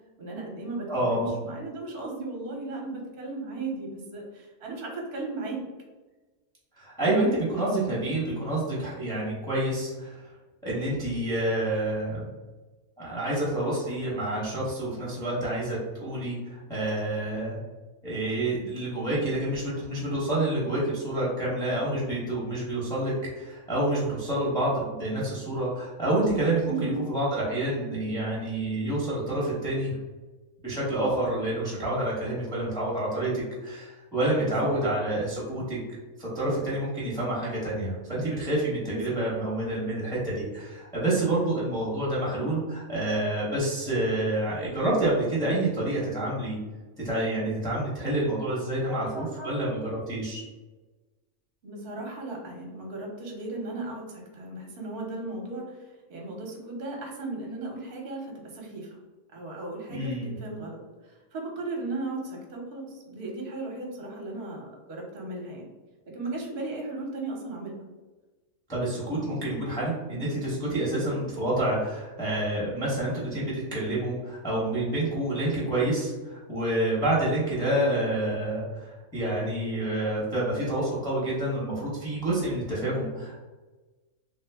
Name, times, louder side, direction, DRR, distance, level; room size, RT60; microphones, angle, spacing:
voice 1, 0.2-5.6 26.7-27.0 34.4-34.7 38.9-39.2 48.9-49.5 51.6-59.0 59.3-65.7 66.1-67.8, right 2 dB, 50° right, -2 dB, 0.8 m, -36 dB
voice 2, 0.9-1.3 6.8-10.3 10.6-12.3 13.0-17.6 18.0-29.9 30.6-35.8 36.2-46.6 47.0-50.4 59.9-60.3 68.7-83.4, right 1 dB, 5° left, -6 dB, 0.7 m, -28 dB
3.0 x 2.1 x 3.4 m, 1.2 s
omnidirectional pair, 1.5 m